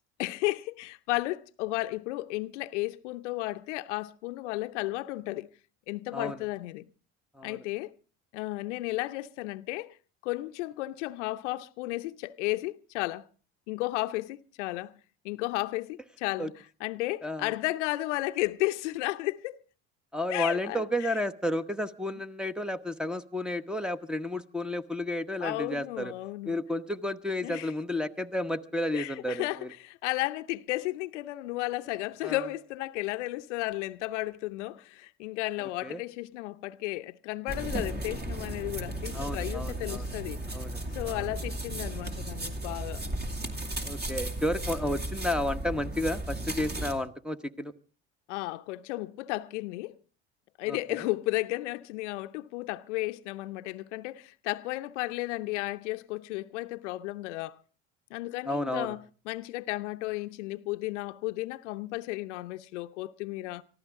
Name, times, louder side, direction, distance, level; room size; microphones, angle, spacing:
voice 1, 0.2-5.5 5.9-6.9 7.4-7.9 8.3-10.0 10.2-13.3 13.7-15.0 15.2-16.5 16.8-19.6 20.3-21.1 25.4-26.6 27.4-27.7 28.9-40.4 40.9-43.0 48.3-49.9 50.6-57.6 58.1-63.6, left 19 dB, 80° left, 0.7 m, -33 dB
voice 2, 17.2-17.5 20.1-26.1 26.5-29.7 32.2-32.4 35.8-36.0 39.1-40.1 40.5-40.8 41.0-41.3 43.8-47.7 50.7-51.1 58.5-58.9, left 1 dB, ahead, 1.0 m, -32 dB
sound 1, 37.5-47.0, right 1 dB, 30° right, 2.5 m, -35 dB
25.0 x 14.5 x 3.6 m
hypercardioid pair, 70°, 35 cm